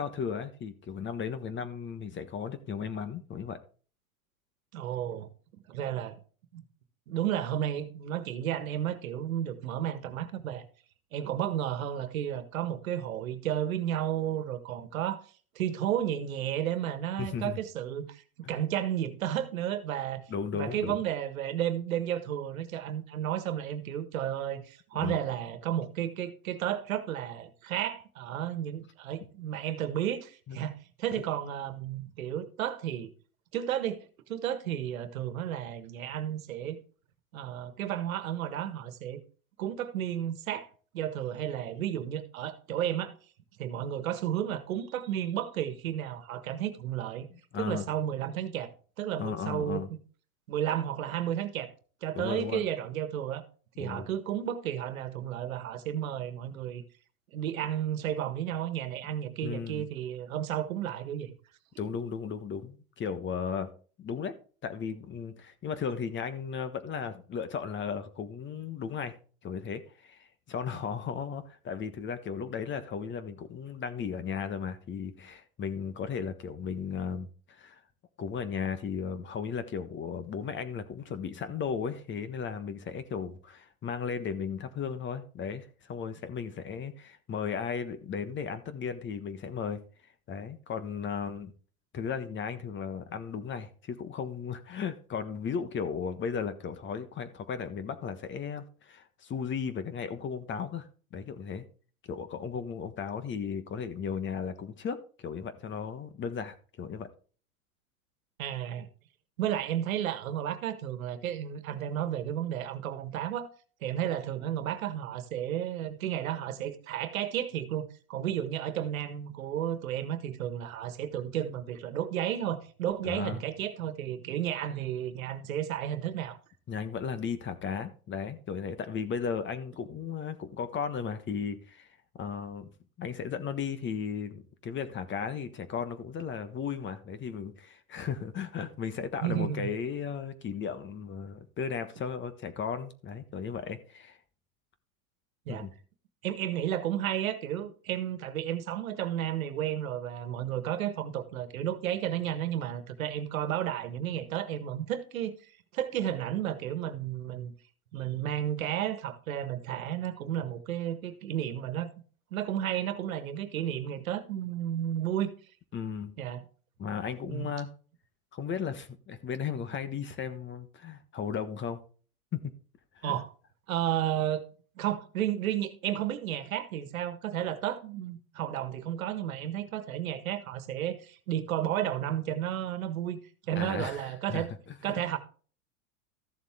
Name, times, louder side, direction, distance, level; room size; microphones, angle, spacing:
voice 1, 0.0-3.6 17.2-17.6 18.4-18.6 20.3-21.0 24.9-25.2 30.5-30.6 47.3-47.9 49.2-49.9 52.1-52.6 53.8-54.1 59.4-59.9 61.8-63.7 64.0-64.3 64.6-69.1 69.4-77.8 78.2-89.8 90.3-91.5 91.9-101.6 102.1-107.1 123.0-123.4 126.7-131.9 132.2-132.7 133.0-144.2 145.5-145.7 165.7-166.1 166.8-167.7 168.3-171.8 172.3-172.4 172.9-173.2 183.5-184.9, left 6 dB, 25° left, 1.4 m, -35 dB
voice 2, 4.7-6.2 6.5-6.6 7.1-10.6 11.1-15.2 15.5-20.2 20.5-33.1 33.5-36.8 37.3-39.2 39.6-40.7 40.9-43.1 43.6-47.3 47.5-49.8 50.5-51.7 52.0-53.4 53.8-56.8 57.3-61.3 108.4-108.9 109.4-113.5 113.8-126.4 139.2-139.7 145.5-145.6 146.2-155.4 155.7-157.5 157.9-161.9 162.3-165.3 166.2-166.4 167.3-167.5 173.0-173.3 173.7-174.4 174.8-183.2 183.5-184.5 184.8-185.2, right 11 dB, 75° right, 1.6 m, -32 dB
13.5 x 7.2 x 3.7 m
hypercardioid pair, 105°, 42 cm